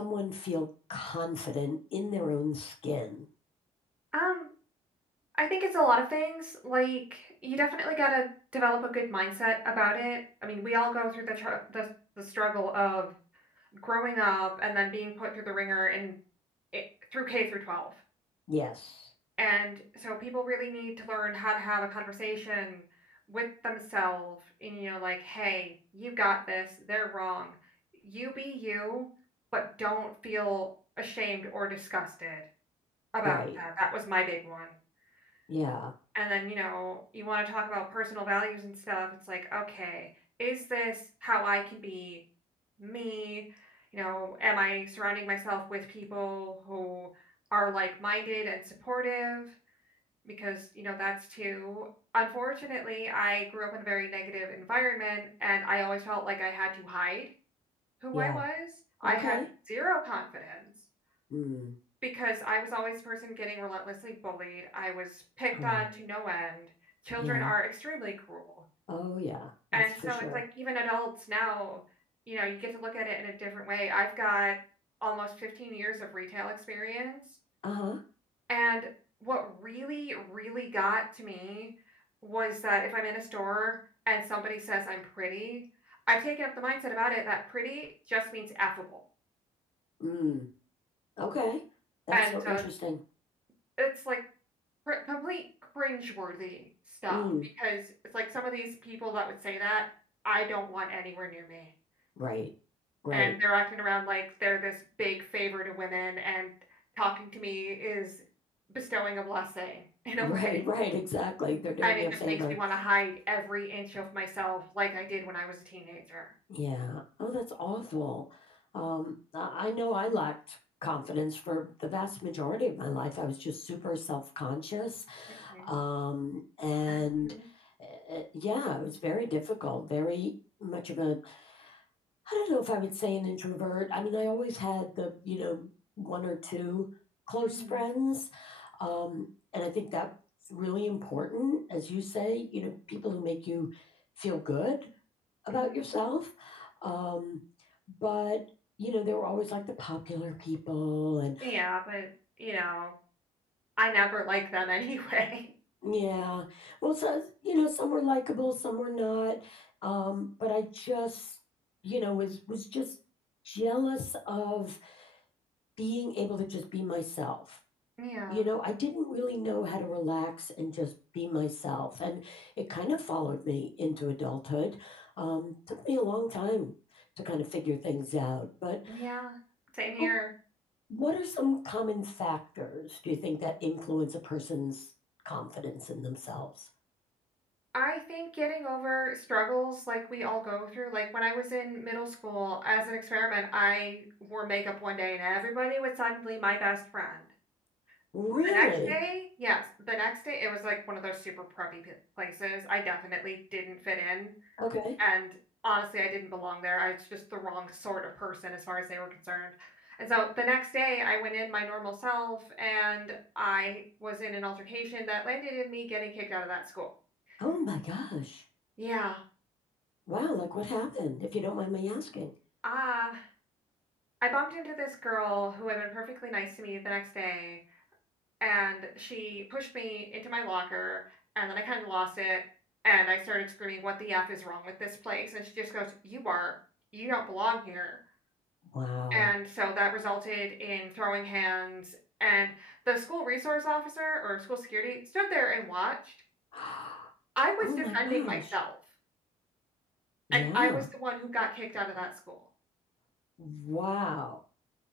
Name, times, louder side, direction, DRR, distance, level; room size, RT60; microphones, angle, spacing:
voice 1, 0.0-3.2 18.5-19.1 33.2-33.6 35.5-35.9 58.1-58.4 59.0-59.4 61.3-61.7 65.5-65.8 67.2-67.5 68.9-69.8 70.2-70.4 77.6-78.0 90.0-90.5 91.2-91.6 92.1-93.0 97.1-97.5 102.2-102.5 103.0-103.3 110.2-112.6 116.5-130.3 130.6-131.8 132.3-135.7 136.0-136.9 137.3-139.3 139.5-140.1 140.5-143.9 144.2-144.8 145.4-147.4 148.0-148.4 148.8-151.6 155.8-161.4 161.8-163.0 163.4-165.2 165.8-167.6 168.3-179.2 180.0-180.1 180.9-184.9 185.2-186.7 198.1-198.9 204.6-205.0 217.4-218.4 220.1-222.3 238.6-239.3 246.5-247.1 247.6-248.4 250.3-250.8 253.4-254.4, left 3 dB, 50° left, 4 dB, 0.4 m, -33 dB
voice 2, 4.1-4.5 5.4-8.3 8.5-11.9 12.2-13.1 13.8-16.1 16.7-16.8 17.1-17.9 19.4-22.8 23.3-27.5 28.0-29.1 29.5-30.7 31.0-32.4 33.1-34.7 36.1-40.1 40.4-42.2 42.8-47.1 47.5-49.5 50.2-51.9 52.1-57.2 58.0-58.7 59.0-59.4 59.7-60.7 62.0-66.7 67.0-68.4 69.7-71.8 72.3-74.5 75.0-77.2 78.5-78.9 79.2-81.7 82.2-83.8 84.1-85.6 86.1-89.0 92.1-92.6 93.8-94.2 94.9-95.4 95.7-96.7 97.0-97.3 97.6-97.8 98.1-99.8 100.2-101.7 103.1-106.5 107.0-108.1 108.7-110.5 111.8-116.2 125.5-125.7 126.9-127.4 137.4-137.8 145.5-145.9 151.4-152.1 152.4-152.9 153.8-155.4 168.0-168.5 178.9-179.4 179.7-180.3 187.7-197.2 198.4-204.3 205.0-205.3 205.6-216.9 217.3-217.4 218.8-219.2 222.6-223.3 224.2-227.6 228.4-231.0 231.4-232.4 232.8-236.5 236.9-238.0 239.1-246.1 247.4-248.7 250.3-252.4, equal, 10° right, -1 dB, 0.7 m, -32 dB
2.6 x 2.5 x 2.5 m, 0.37 s
cardioid pair, 110°, 12 cm